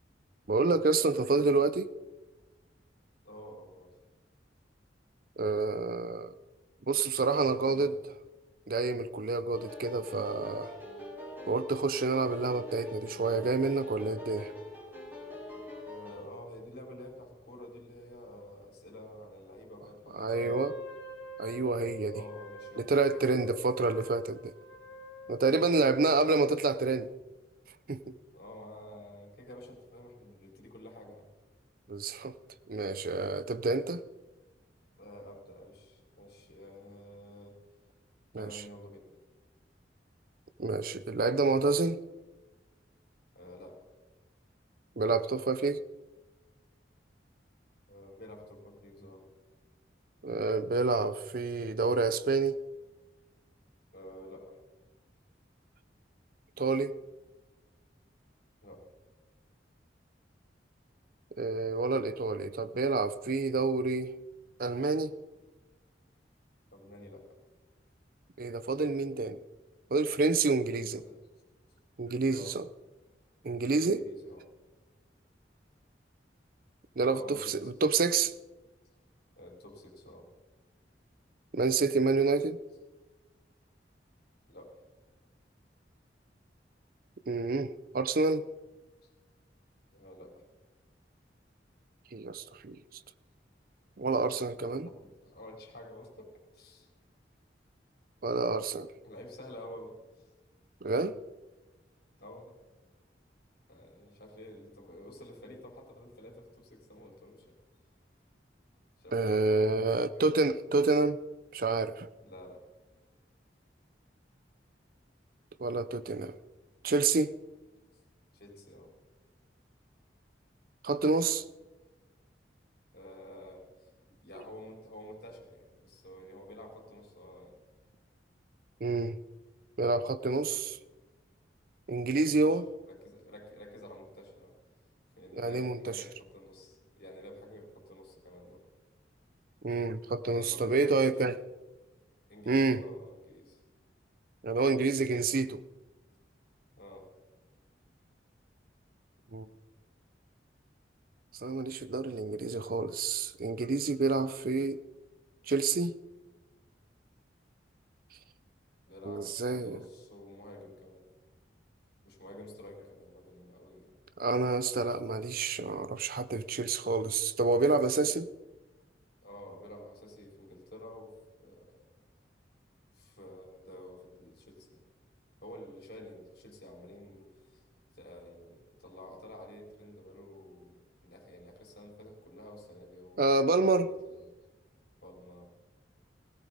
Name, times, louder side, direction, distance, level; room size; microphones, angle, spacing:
voice 1, 0.5-1.9 5.4-6.3 6.9-7.9 8.7-10.7 11.5-14.5 20.2-20.7 21.4-22.2 22.8-24.5 25.3-27.1 27.9-28.0 31.9-32.3 32.7-34.0 38.3-38.6 40.6-42.0 45.0-45.8 50.2-52.6 56.6-56.9 61.4-64.1 64.6-65.1 68.4-69.4 69.9-71.0 72.0-72.7 73.4-74.0 77.0-78.3 81.5-82.6 87.3-88.5 92.1-92.8 94.0-94.9 98.2-98.9 100.8-101.2 109.1-111.2 111.5-112.1 115.6-116.3 116.8-117.3 120.8-121.4 128.8-129.2 129.8-130.8 131.9-132.6 135.3-136.0 139.6-141.3 142.5-142.8 144.4-145.6 149.3-149.5 151.3-154.8 155.5-155.9 159.1-159.8 164.2-168.3 183.2-183.9, right 3 dB, 50° right, 0.6 m, -28 dB
voice 2, 3.2-3.9 7.4-8.1 15.8-20.8 22.1-23.9 25.5-26.6 28.3-31.3 35.0-37.6 38.3-39.1 43.3-43.9 47.9-49.3 53.9-54.6 58.6-58.9 66.7-67.3 70.8-71.2 72.3-72.6 73.8-74.5 77.0-77.7 79.4-80.3 84.5-84.8 89.0-89.1 89.9-90.5 94.4-96.9 99.0-100.3 102.2-102.6 103.7-107.6 109.0-110.3 112.2-112.6 118.3-118.9 122.9-123.9 124.2-127.6 132.1-134.6 135.2-138.7 140.3-141.4 142.3-143.5 146.8-147.1 158.9-161.1 162.0-164.0 169.2-171.9 172.9-174.8 175.4-177.6 177.9-184.3 185.0-185.5, left 1 dB, 60° left, 3.6 m, -50 dB
sound 1, 9.5-16.2, left 1 dB, 10° right, 4.6 m, -44 dB
Wind instrument woodwind instrument, 20.2-25.8, equal, 80° left, 2.9 m, -44 dB
17.5 x 16.5 x 4.0 m
head